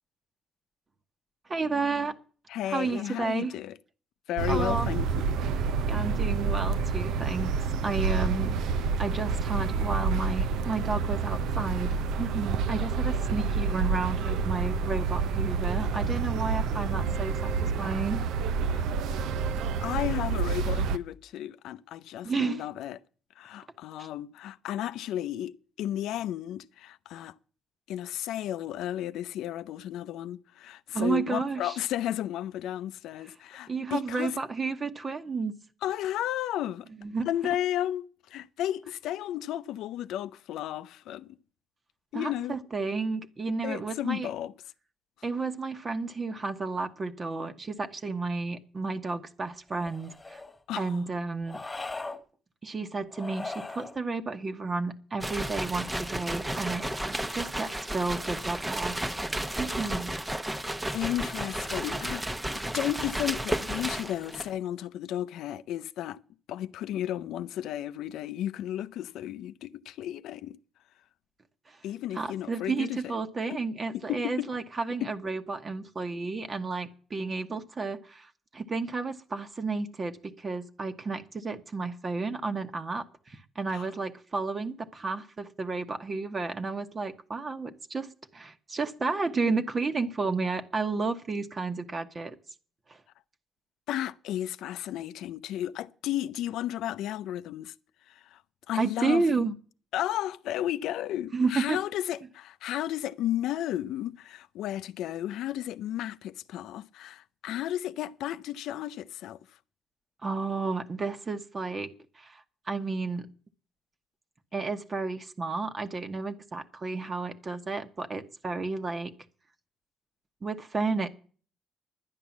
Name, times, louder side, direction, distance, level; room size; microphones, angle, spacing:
voice 1, 1.5-2.2 2.7-3.5 4.5-4.9 5.9-18.2 22.2-22.6 24.0-24.1 30.9-31.8 33.7-35.6 37.0-37.3 42.1-44.3 45.2-50.4 50.8-51.6 52.6-59.0 59.5-60.1 71.7-71.8 72.1-92.4 98.8-99.5 101.3-101.8 110.2-113.3 114.5-119.1 120.4-121.1, right 4 dB, 35° right, 1.2 m, -32 dB
voice 2, 2.5-3.7 4.3-5.3 18.7-19.0 19.8-23.0 23.4-27.3 27.9-34.4 35.8-36.9 37.3-41.3 42.1-42.6 43.6-44.5 50.7-51.0 59.6-59.7 60.9-62.2 62.7-66.2 66.5-70.6 71.8-73.0 73.5-73.6 74.1-74.5 75.0-75.1 83.7-83.9 93.9-97.7 98.1-98.4 98.7-99.2 99.9-109.4, left 12 dB, 85° left, 0.5 m, -33 dB
sound 1, 4.4-21.0, right 5 dB, 85° right, 0.6 m, -28 dB
sound 2, 49.7-50.6 51.5-52.2 53.1-54.0 55.3-56.1, left 3 dB, 20° left, 1.7 m, -40 dB
sound 3, 55.2-64.6, right 1 dB, 10° right, 0.9 m, -33 dB
10.5 x 10.0 x 7.2 m
cardioid pair, 90°, 0 cm